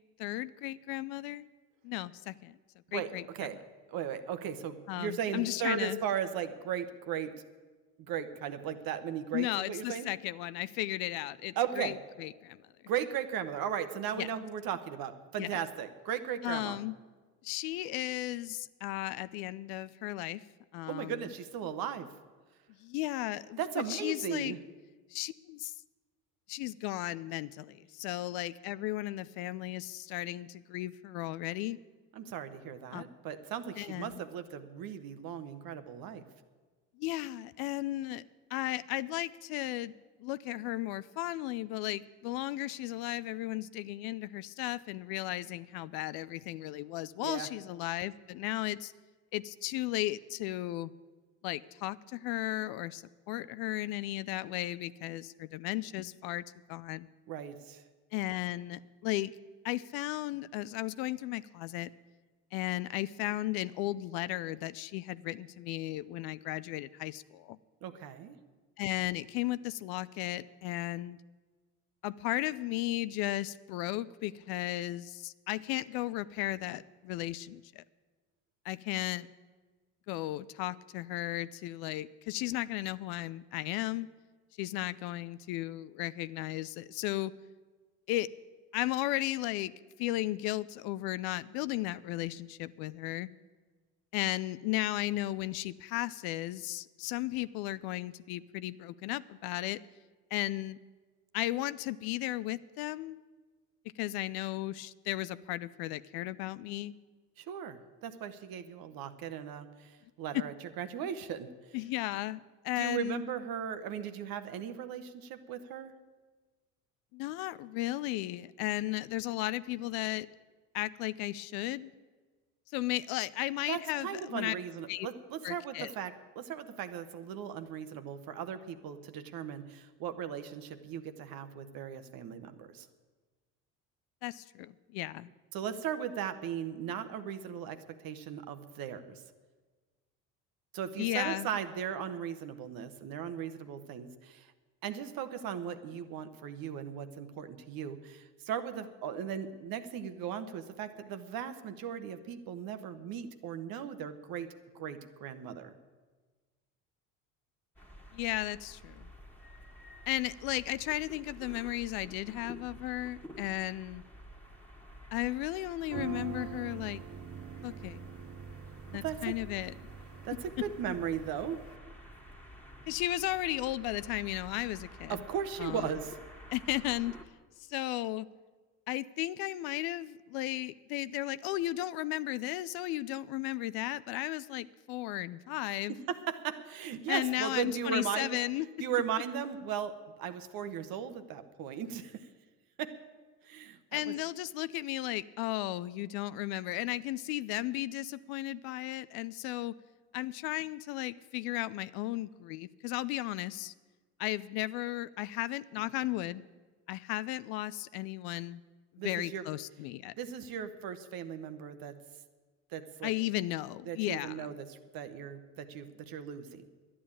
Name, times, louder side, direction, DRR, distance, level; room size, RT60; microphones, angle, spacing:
voice 1, 0.2-1.5 1.8-2.6 2.9-3.2 4.9-6.0 9.3-12.6 14.2-14.3 15.4-15.6 16.4-17.0 17.4-20.4 20.7-21.2 22.8-24.6 25.1-25.7 26.5-31.8 32.9-33.0 33.8-34.2 37.0-38.2 38.5-39.9 40.2-48.9 49.3-50.9 51.4-56.4 56.7-57.1 58.1-59.3 59.6-61.9 62.5-67.6 68.8-71.2 72.0-77.8 78.7-79.3 80.1-84.1 84.6-87.3 88.1-88.3 88.7-89.7 90.0-93.3 94.1-99.8 100.3-100.8 101.3-103.2 104.0-106.9 110.3-110.4 111.7-113.2 117.1-120.3 120.7-121.9 122.7-124.5 124.9-125.1 125.4-125.9 134.2-135.3 141.0-141.5 158.1-159.1 160.1-164.0 165.1-167.0 167.6-168.1 168.9-169.7 172.9-175.2 175.6-176.0 176.5-177.2 177.7-178.3 178.9-185.9 187.1-188.7 193.9-199.7 200.1-203.7 204.2-206.4 206.9-208.6 208.9-210.1 213.0-214.4, left 16 dB, 65° left, 18 dB, 0.6 m, -35 dB
voice 2, 2.9-3.6 3.9-7.3 8.0-10.1 11.6-12.0 12.9-16.8 20.9-22.1 23.6-24.6 32.1-36.3 47.2-47.5 57.3-57.8 67.8-68.4 107.4-111.5 112.8-115.9 123.7-132.9 135.5-139.2 140.7-144.5 144.8-154.5 154.7-155.8 168.9-169.3 170.2-171.6 175.1-176.2 185.9-188.4 188.8-192.3 192.8-192.9 193.4-194.1 209.0-209.4 210.2-212.0 212.7-213.1 213.9-216.7, right 8 dB, 60° right, 10 dB, 1.2 m, -37 dB
sound 1, 157.8-177.3, equal, 5° left, 1.8 m, -51 dB
sound 2, 165.8-171.7, right 8 dB, 35° right, 0.7 m, -44 dB
11.0 x 9.9 x 8.7 m, 1.3 s
hypercardioid pair, 70°, 39 cm